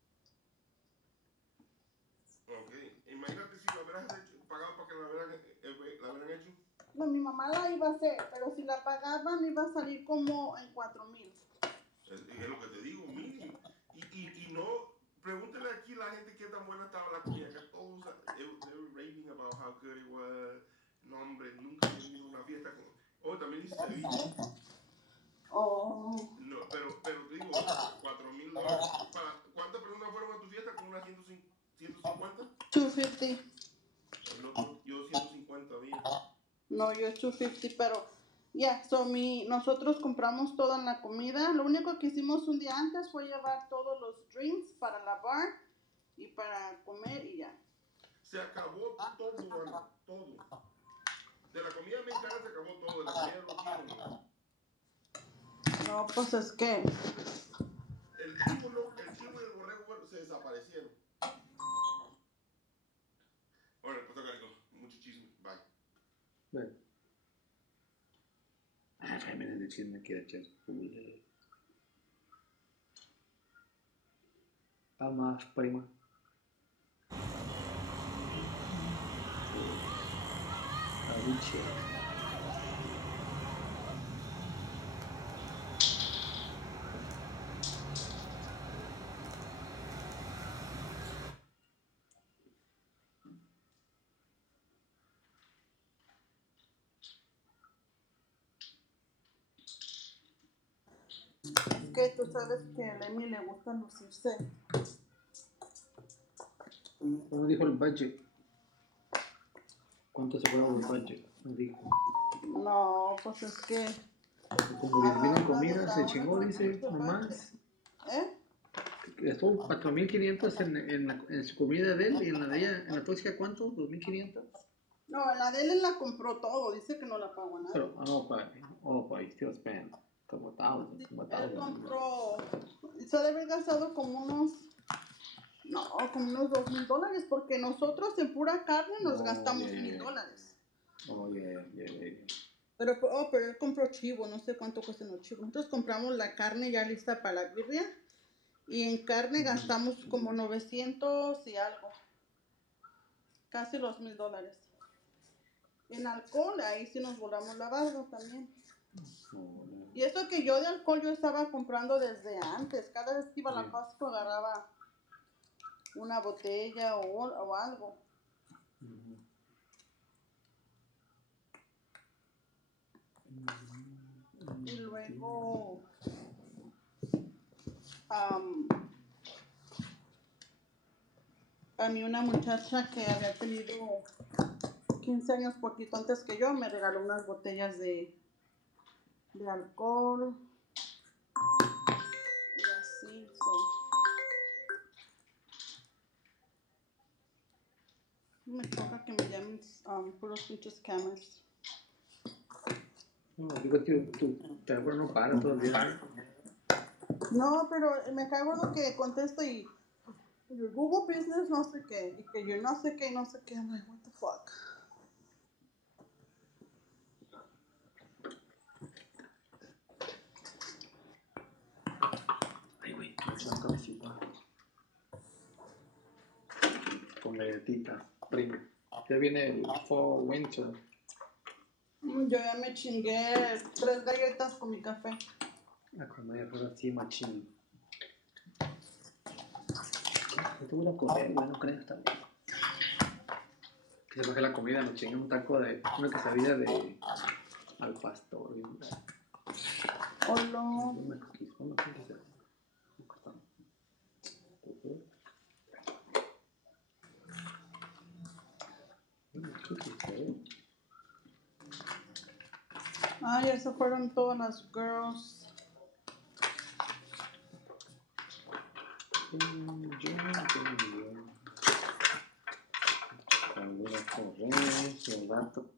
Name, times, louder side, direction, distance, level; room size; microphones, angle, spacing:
voice 1, 2.5-6.6 12.1-13.6 13.9-14.9 15.2-20.6 21.0-22.9 23.2-24.3 26.4-27.7 28.0-28.8 29.1-31.4 31.8-32.5 34.2-36.0 48.2-50.4 51.5-54.0 58.1-60.9 61.7-61.8 63.8-65.6, right 1 dB, 75° right, 2.4 m, -45 dB
voice 2, 6.9-11.3 11.6-11.8 12.4-12.5 17.3-17.4 21.8-22.1 23.8-24.8 25.4-26.4 27.5-27.9 28.6-29.0 32.0-32.1 32.7-33.4 34.2-34.6 36.0-36.2 36.7-38.1 38.5-45.6 46.2-47.6 49.0-49.1 50.9-51.2 52.1-52.2 53.1-53.3 53.7-54.2 55.1-58.6 61.2-62.1 101.4-104.9 107.0-107.3 109.1-109.3 110.4-110.9 111.8-114.0 114.5-117.2 118.0-118.3 118.7-119.1 120.6-120.7 122.5-122.6 125.1-127.8 131.3-140.5 142.8-147.9 148.7-151.9 153.5-154.5 155.9-158.5 159.1-159.2 159.6-164.6 165.9-167.9 173.5-173.6 174.5-176.7 177.6-178.8 179.3-179.9 181.8-184.0 184.3-184.6 185.0-188.1 189.3-190.4 191.4-194.8 198.5-201.4 202.2-202.8 203.5-203.7 205.3-206.8 207.1-209.7 210.1-210.2 210.5-214.9 217.3-217.4 219.6-219.7 220.0-221.5 221.9-222.0 222.8-222.9 223.3-224.1 225.1-225.8 228.9-229.0 229.7-229.8 232.0-235.2 238.6-239.0 239.3-240.7 241.1-241.2 242.1-243.4 245.8-247.8 249.5-251.2 251.8-252.1 257.0-258.9 259.4-260.1 261.6-265.5 266.4-267.3 268.2-268.6 270.0-270.4 271.7-271.9 274.5-274.8, left 2 dB, 20° left, 0.7 m, -35 dB
voice 3, 69.0-71.2 75.0-75.9 78.3-79.1 79.5-79.9 81.1-81.8 85.8-86.6 87.6-88.3 93.2-93.4 97.0-97.1 98.6-98.7 99.7-100.1 101.1-101.2 102.8-102.9 107.3-108.1 110.1-111.9 114.8-117.5 119.2-124.4 127.7-129.9 130.3-131.9 139.0-140.1 141.0-142.5 149.4-149.7 158.9-160.0 163.5-163.7 165.6-165.8 168.8-169.2 173.3-173.5 174.0-175.5 179.2-179.4 190.8-191.0 195.5-195.8 198.7-199.2 200.4-200.5 201.6-201.8 203.4-204.4 204.7-205.9 217.3-217.4 218.2-218.3 219.2-219.3 222.0-222.1 222.8-223.7 224.2-224.4 226.5-228.0 228.3-228.6 229.1-230.7 231.5-231.6 233.3-233.4 233.8-233.9 235.4-235.5 235.9-237.5 239.3-239.4 240.3-240.5 240.7-242.1 244.1-246.9 247.8-248.9 250.9-251.2 251.6-251.8 253.2-253.3 254.2-254.3 254.6-255.0 255.7-256.3 258.7-258.8 259.3-260.6 261.7-261.8 265.8-265.9 267.7-267.8 268.3-272.2 272.5-275.6, left 3 dB, 85° left, 0.9 m, -35 dB
sound 1, 77.1-91.3, right 1 dB, 20° right, 0.9 m, -41 dB
5.8 x 4.7 x 6.4 m
head